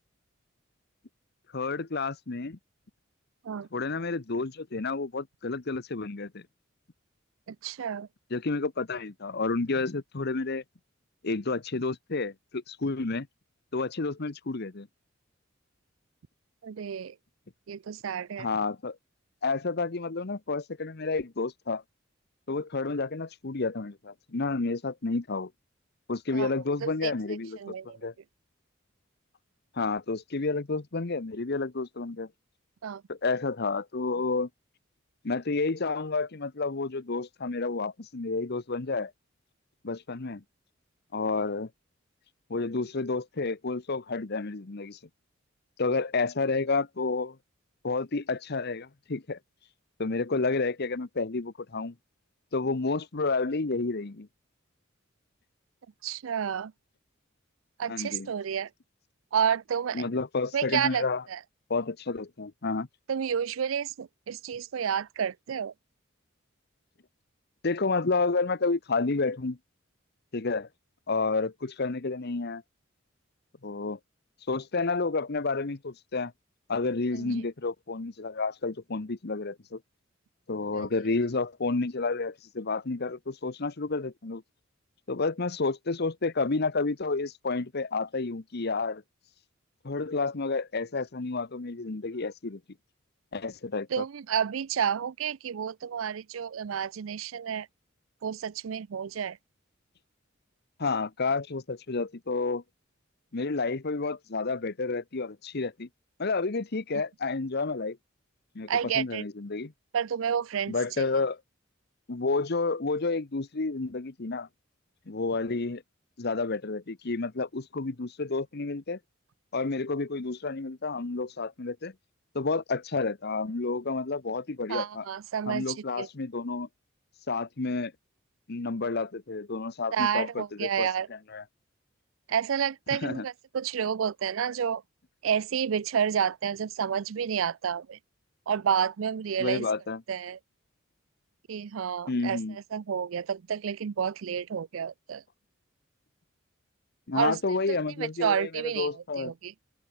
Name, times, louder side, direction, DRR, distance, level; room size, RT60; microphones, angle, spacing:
voice 1, 1.5-2.6 3.7-6.4 8.3-10.6 11.2-13.3 13.7-14.9 18.4-19.0 19.4-21.8 22.5-25.5 26.1-27.7 28.0-28.1 29.8-32.3 33.1-34.5 35.2-39.1 39.8-40.4 41.1-41.7 42.5-45.0 45.8-47.4 47.8-49.4 50.0-51.9 52.5-54.3 57.9-58.3 59.9-61.2 61.7-62.9 67.6-69.6 70.3-70.7 71.1-72.6 73.6-74.0 74.5-76.3 76.7-79.8 80.5-84.4 85.1-89.0 89.8-92.6 93.3-94.0 100.8-102.6 103.3-105.9 106.2-108.0 108.5-108.7 108.9-109.7 110.7-111.4 112.1-114.5 115.1-115.8 116.2-119.0 119.5-121.9 122.3-125.1 125.5-126.7 127.3-127.9 128.5-131.4 133.0-133.2 139.4-140.0 142.1-142.6 147.1-149.3, left 3 dB, 55° left, 1.0 m, -30 dB
voice 2, 7.5-8.1 16.6-17.2 17.7-18.5 26.3-26.5 26.8-27.1 27.6-28.0 32.8-33.0 56.0-56.7 57.8-58.7 59.3-60.1 60.5-61.4 63.1-65.7 77.1-77.4 80.7-80.9 93.9-97.7 98.2-99.4 108.7-109.2 109.9-110.7 124.7-125.7 126.0-126.1 129.9-131.1 132.3-134.8 135.2-138.0 138.5-139.7 140.1-140.4 141.5-142.4 142.7-145.2 147.1-147.4 147.7-149.5, right 7 dB, 85° right, 0.4 m, -30 dB
open air
head